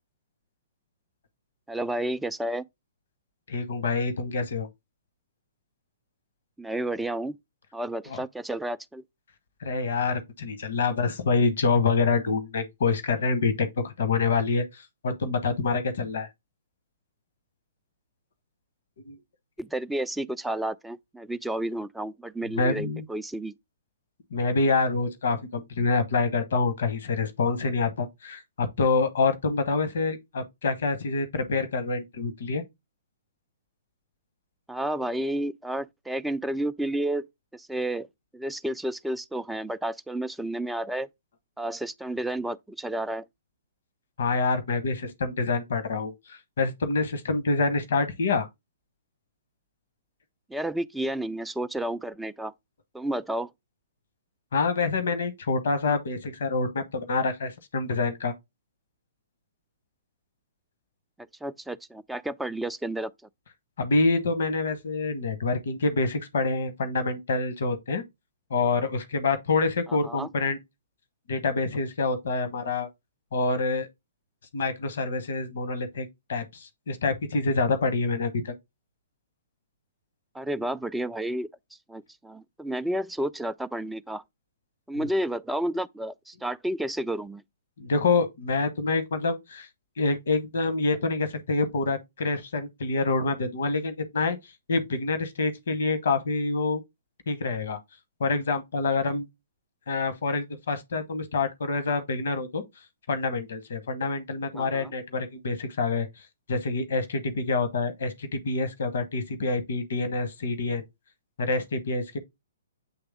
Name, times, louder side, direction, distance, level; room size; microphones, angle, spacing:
voice 1, 1.7-2.6 6.6-7.3 7.7-9.0 19.6-23.5 34.7-37.3 37.5-38.1 38.3-41.1 41.6-43.2 50.5-52.5 52.9-53.5 61.4-63.1 70.1-70.3 80.3-81.5 81.9-84.2 84.9-87.4 104.6-104.9, right 1 dB, 5° right, 0.4 m, -31 dB
voice 2, 3.5-4.7 8.1-8.2 9.6-16.3 19.0-19.2 22.5-23.0 24.3-32.6 44.2-48.5 54.5-58.3 63.8-68.0 68.5-70.6 71.3-72.9 73.3-73.9 74.5-78.5 85.0-85.1 87.8-89.7 90.0-96.8 97.3-97.8 98.2-99.3 99.9-110.9 111.4-112.2, left 3 dB, 60° left, 1.3 m, -27 dB
7.9 x 3.3 x 3.6 m
figure-of-eight pair, 120°, 0 cm